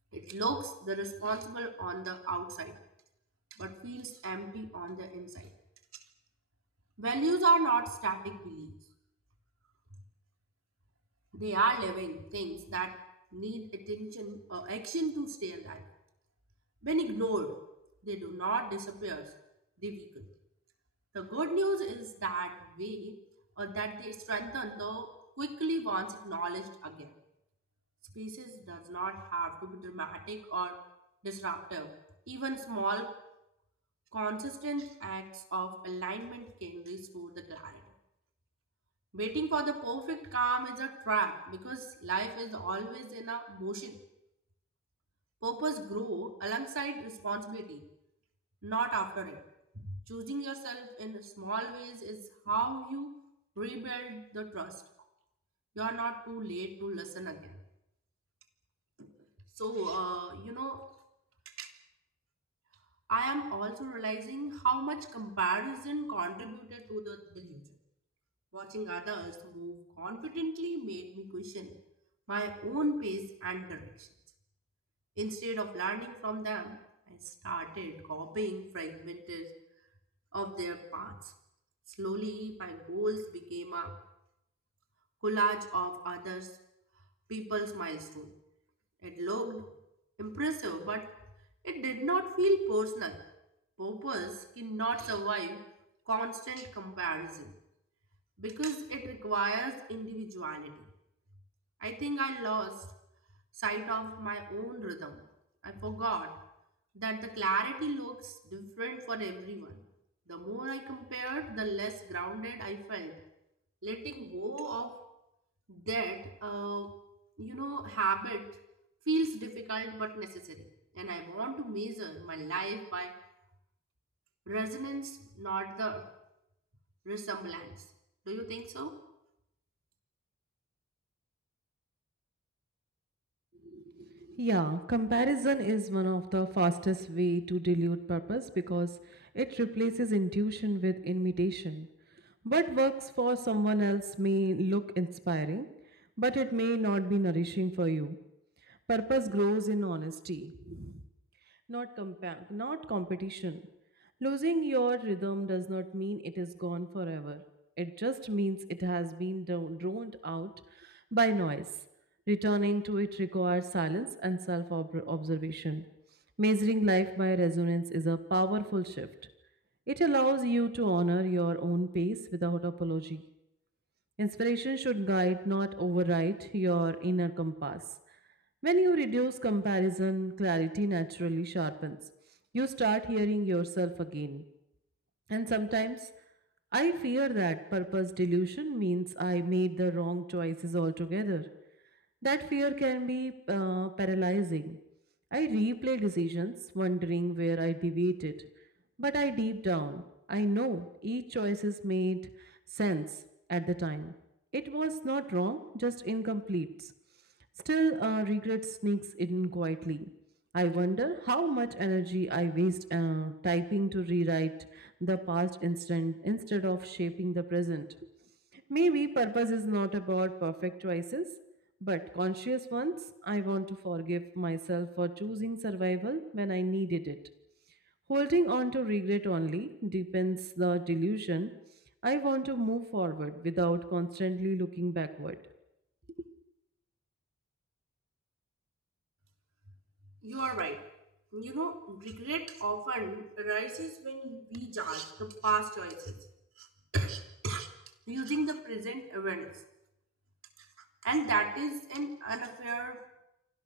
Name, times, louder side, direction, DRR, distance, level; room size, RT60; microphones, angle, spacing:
voice 1, 0.1-2.8 3.5-5.5 7.0-8.7 11.3-12.9 13.3-15.8 16.8-17.6 18.0-19.3 19.8-20.3 21.1-23.2 23.6-25.1 25.4-27.1 28.2-30.8 31.2-31.9 32.3-33.1 34.1-37.8 39.1-44.0 45.4-47.8 48.6-49.4 49.7-53.1 53.6-54.8 55.8-57.6 59.0-59.1 59.6-60.8 61.6-61.7 63.1-67.6 68.5-71.7 72.3-74.1 75.2-76.8 77.1-79.5 80.3-81.3 82.0-83.9 85.2-86.5 87.3-88.3 89.0-89.7 90.2-91.1 91.6-93.2 93.8-95.6 96.1-97.5 98.4-100.7 101.8-102.7 103.6-105.2 105.6-106.3 106.9-109.8 110.3-113.1 113.8-115.0 115.7-116.9 117.4-118.5 119.1-120.7 120.9-123.1 124.5-126.1 127.1-127.8 128.3-128.9 240.2-240.8 241.3-246.2 246.6-246.7 246.9-247.7 248.1-249.5 251.0-253.0, right 3 dB, 85° right, 5 dB, 3.4 m, -35 dB
voice 2, 133.6-138.9 139.3-141.9 142.4-145.7 146.2-148.2 148.9-151.0 151.7-153.6 154.2-157.4 157.8-160.5 161.1-161.6 162.3-165.8 166.4-169.1 169.9-173.2 174.2-177.8 178.6-182.0 182.5-184.4 185.3-186.0 186.7-191.5 192.2-194.8 195.3-198.3 199.0-200.0 200.3-202.2 202.8-203.0 203.5-204.1 204.5-206.9 207.6-210.0 210.5-217.9 218.7-221.2 221.8-222.9 223.2-227.2 228.1-231.5 232.0-235.3, right 2 dB, 50° right, 10 dB, 1.6 m, -30 dB
28.5 x 25.0 x 6.6 m, 0.85 s
head